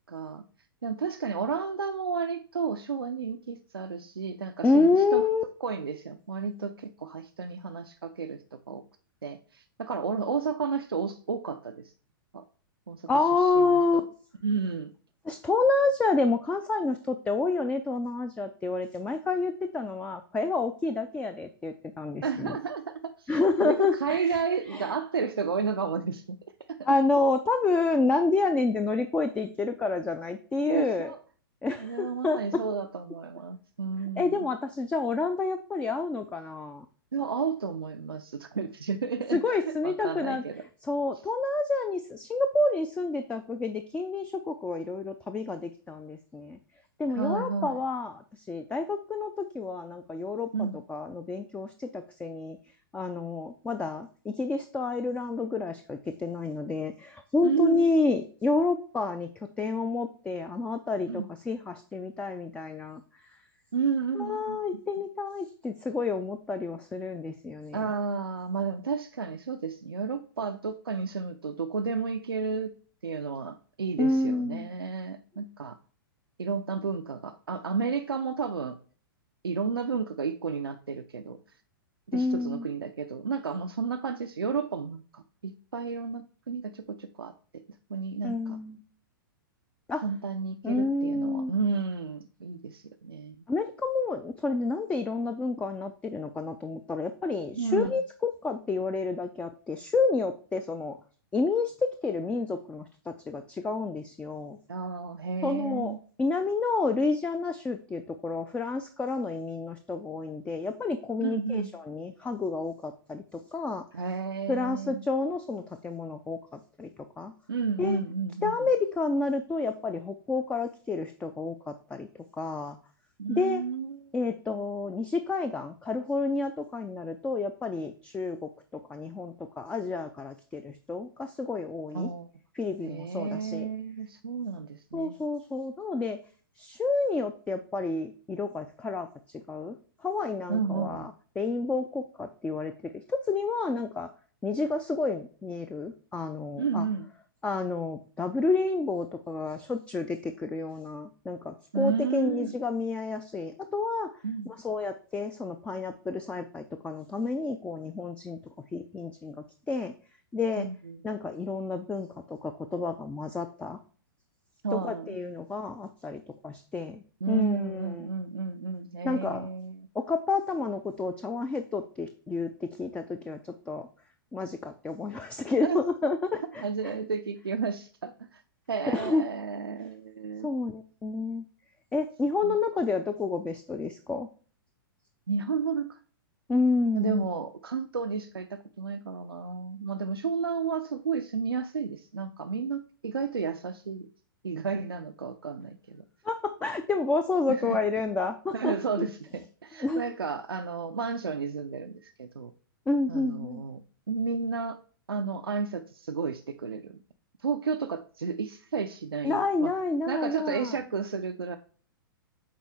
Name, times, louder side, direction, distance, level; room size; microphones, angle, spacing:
voice 1, 0.1-0.4 0.8-5.2 5.6-8.8 9.2-11.9 12.3-12.4 12.9-13.1 13.4-14.0 14.4-14.9 22.2-23.3 23.6-26.4 26.7-26.9 30.7-31.2 31.8-34.5 37.1-39.4 39.7-40.6 47.1-47.8 50.5-50.8 57.4-57.9 61.1-61.3 63.7-64.6 67.7-72.7 73.0-75.8 76.4-78.8 79.4-81.4 82.1-87.3 87.9-88.6 89.9-93.4 97.5-98.0 104.7-106.0 111.2-111.7 113.9-115.0 117.5-118.5 123.2-124.0 131.9-132.3 132.8-135.2 140.5-141.1 146.6-147.1 151.7-152.6 154.2-154.5 160.6-161.0 164.6-165.2 167.2-169.9 175.6-175.8 176.6-178.4 178.7-180.5 182.4-182.6 185.3-186.0 186.9-194.1 194.4-196.0 197.5-197.8 198.5-202.5 203.1-204.8 205.1-207.0 207.4-209.7 210.1-211.6, right 5 dB, 85° right, 0.4 m, -32 dB
voice 2, 4.6-5.4 13.1-14.0 15.3-22.6 23.3-24.2 24.7-24.9 26.9-31.1 31.6-32.6 34.2-36.9 39.3-40.4 40.8-46.6 47.0-52.6 52.9-63.0 64.1-67.8 74.0-74.7 82.1-82.7 88.2-88.8 89.9-90.0 90.6-91.5 93.5-101.0 101.3-104.6 105.4-113.8 114.5-116.9 117.2-117.3 117.8-118.0 118.4-122.1 122.3-122.8 123.3-123.6 124.1-132.1 132.6-133.7 134.9-136.2 136.6-139.1 139.5-139.8 140.0-141.1 141.4-144.1 144.4-146.9 147.4-154.1 154.5-158.4 158.7-159.9 160.3-160.7 161.0-163.8 164.7-167.9 169.0-169.5 170.0-173.9 174.3-176.6 178.9-179.2 180.4-181.4 181.9-184.3 186.5-187.2 196.2-199.1 199.8-200.0 202.9-203.6 209.2-210.8, left 3 dB, 10° left, 0.3 m, -29 dB
7.4 x 4.2 x 3.5 m
figure-of-eight pair, 110°, 12 cm